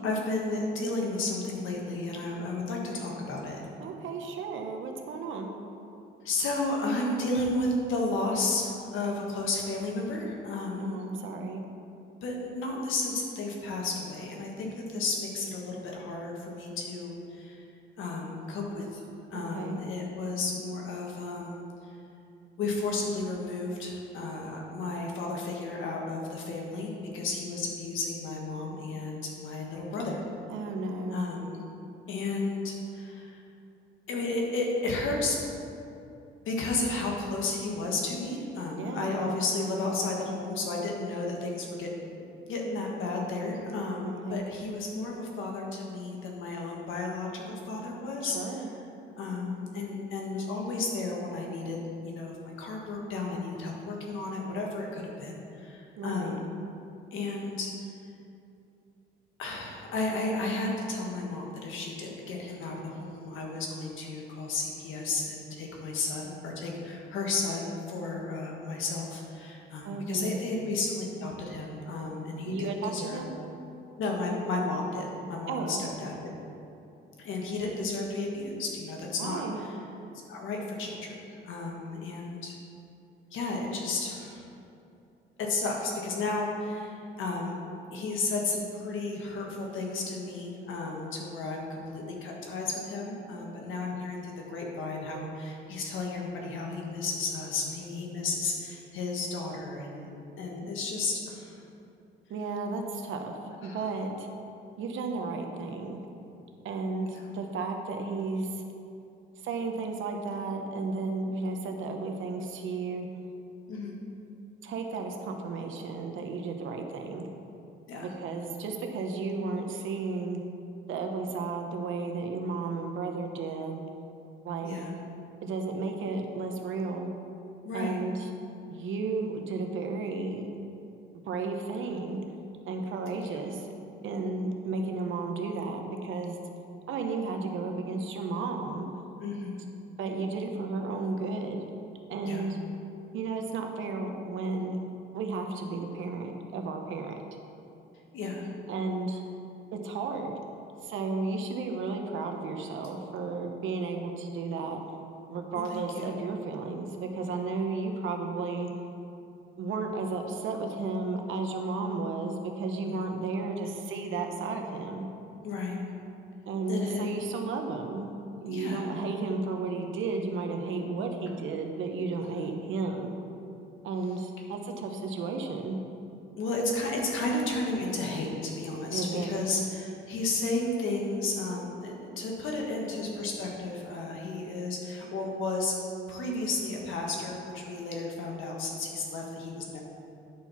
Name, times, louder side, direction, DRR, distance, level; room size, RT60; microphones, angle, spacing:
voice 1, 0.0-3.6 6.2-11.0 12.2-17.7 18.0-19.0 19.3-22.0 22.6-30.2 31.1-31.6 32.1-33.4 34.1-35.5 36.4-41.9 42.5-48.7 49.1-56.6 57.1-57.7 59.4-73.2 74.0-76.3 77.2-79.8 80.3-82.5 83.3-84.5 85.4-87.6 87.9-100.1 100.4-101.6 103.6-103.9 107.0-107.3 113.7-114.0 117.9-118.1 124.6-124.9 127.6-128.0 133.1-133.4 139.2-139.6 142.2-142.5 148.1-148.5 155.7-156.1 162.9-163.2 165.4-165.8 166.7-167.0 168.5-168.9 172.2-172.5 176.4-185.8 186.1-189.8, left 3 dB, 80° left, -1 dB, 1.6 m, -33 dB
voice 2, 3.8-5.5 10.8-11.6 19.3-19.8 30.5-31.2 38.8-39.2 44.0-44.5 48.2-48.7 56.0-56.4 69.8-70.3 72.5-73.3 75.5-75.8 79.2-79.6 102.3-103.3 103.6-104.3 104.8-106.0 106.6-108.6 109.4-113.1 114.6-117.3 118.0-120.4 120.9-123.8 124.4-124.8 125.4-127.1 127.7-128.3 128.7-130.4 131.1-132.2 132.6-133.7 134.0-136.4 136.9-138.9 140.0-141.6 142.1-142.6 143.1-144.8 145.1-147.2 148.7-149.2 149.7-150.3 150.8-154.8 155.3-158.7 159.6-165.1 166.4-168.1 168.4-173.1 173.8-175.8 178.9-179.3, right 3 dB, 80° right, 4 dB, 1.0 m, -33 dB
10.0 x 4.6 x 5.7 m, 2.7 s
cardioid pair, 90°, 20 cm